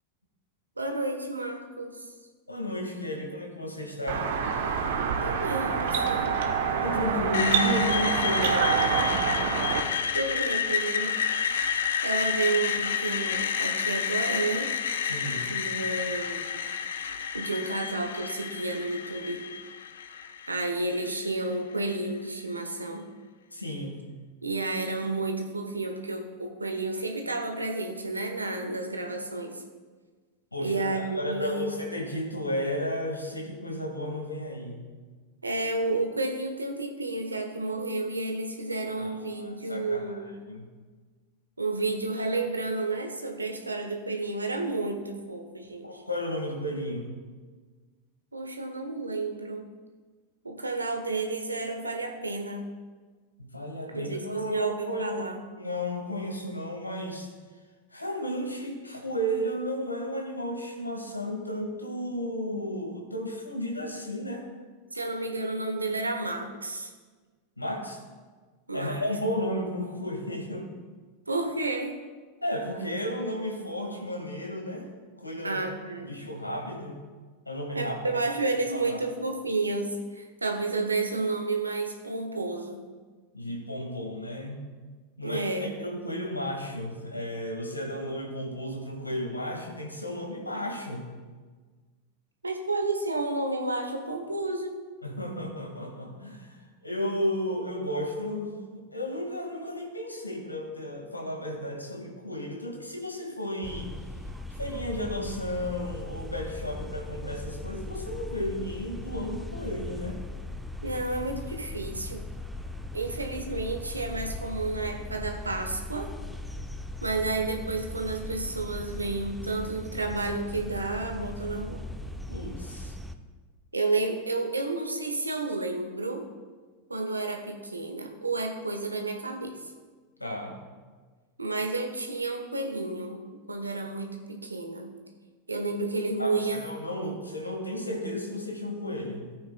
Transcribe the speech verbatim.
Boa noite, Marcos. Boa noite, Kelly. Como é que você está? Tô bem, e você? Tô tranquilo. E aí, como foi o trabalho? Tudo tranquilo. Tava vendo um filme aqui agora, né? Sim. De, de um casal que eu seguia no YouTube. Aí eles tinham um coelhinho de estimação. Sim. E aí era muito fofinho, porque o, o coelhinho sempre estava presente, né, na- nas gravações. E Poxa, agora pra aí, você ter dito era, eu sei que coisa boa não vem aí. é, o, o coelhinho tem um tempinho já que morreu, e aí eles fizeram um Ah, vídeo, sacanagem. um vídeo relembrando, né, sobre a história do coelhinho. Era muito fofo, Qual gente. qual era o nome do coelhinho? Poxa, eu não lembro. O canal deles era Vale a Pena. Vale a Não pena. sei se Não, você já não, ouviu conhe- falar. não, não conheço não, mas realmente coelho não é um animal de estimação tanto tão difundido assim, né? Se eu não me engano, o nome dele era Max. Max? É, é um Max. bom nome para um coelho. Por quê? É, porque é um nome forte, maneiro, né? Coelho é bom, Ah, bicho rápido. É um nome é porque eu rápido acho de eles muito falar. fofinhos. Talvez eu desse um nome mais pomposo. De pompom, né? Não é que nem É, para coelho macho. É, você dá um nome pomposo para um coelho macho, tem que ser um nome macho. mas pode ser um nome macho pomposo. Eu, eu gosto. Eu nunca, nunca nem pensei, para falar a verdade, sobre coelho. Tanto que se você for em feirinha de adoção ou pet shop para comprar essas coisas, você não vê ninguém doando coelho, né? Não, é muito difícil. Infelizmente é mais comum na época da Páscoa, mas aí depois quando as pessoas veem tanto o trabalho que dá, botam na rua. Putz. Eu lembro, eu, eu não sei se eu lembro quando eu era pequena, ou é coisa da minha cabeça. Tá. Mas eu tinha um coelhinho quando eu era muito pequena. Eu lembro que ele Ah, você roía. não, não, você não tem certeza se você tinha um coelho.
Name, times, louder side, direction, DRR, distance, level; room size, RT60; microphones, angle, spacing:
voice 1, 0.8-2.0 5.2-6.3 10.1-11.1 12.0-14.7 15.3-16.5 17.3-19.4 20.5-23.0 24.4-29.6 30.6-31.8 35.4-40.3 41.6-46.0 48.3-49.6 50.4-52.7 53.9-55.4 64.9-66.9 68.7-69.0 71.3-71.9 75.4-76.1 77.7-82.8 85.2-85.7 92.4-94.8 110.8-112.2 112.9-116.1 117.0-121.9 123.7-126.3 126.9-129.5 131.4-133.2 133.5-134.9 135.5-136.6 137.0-137.2, right 3 dB, 85° right, 3 dB, 1.2 m, -31 dB
voice 2, 2.5-4.2 6.8-9.2 15.0-15.5 23.5-24.1 26.9-27.0 30.5-34.9 39.0-40.7 45.8-47.2 53.4-55.2 55.6-57.3 57.9-64.4 67.6-68.0 68.7-70.7 72.4-74.8 75.2-75.6 76.1-77.0 77.5-78.0 78.7-79.0 83.3-84.6 85.2-85.5 85.8-91.1 95.0-103.9 104.5-110.2 122.3-122.9 130.2-130.6 136.2-139.3, equal, 90° left, 1 dB, 1.9 m, -33 dB
Pressing a doorbell, 4.1-9.8, right 6 dB, 65° right, 1.2 m, -26 dB
Screech, 7.3-21.3, left 7 dB, 65° left, 0.6 m, -30 dB
sound 1, 103.6-123.1, left 2 dB, 5° right, 0.7 m, -39 dB
16.5 x 8.6 x 2.3 m, 1.4 s
figure-of-eight pair, 90°, 0 cm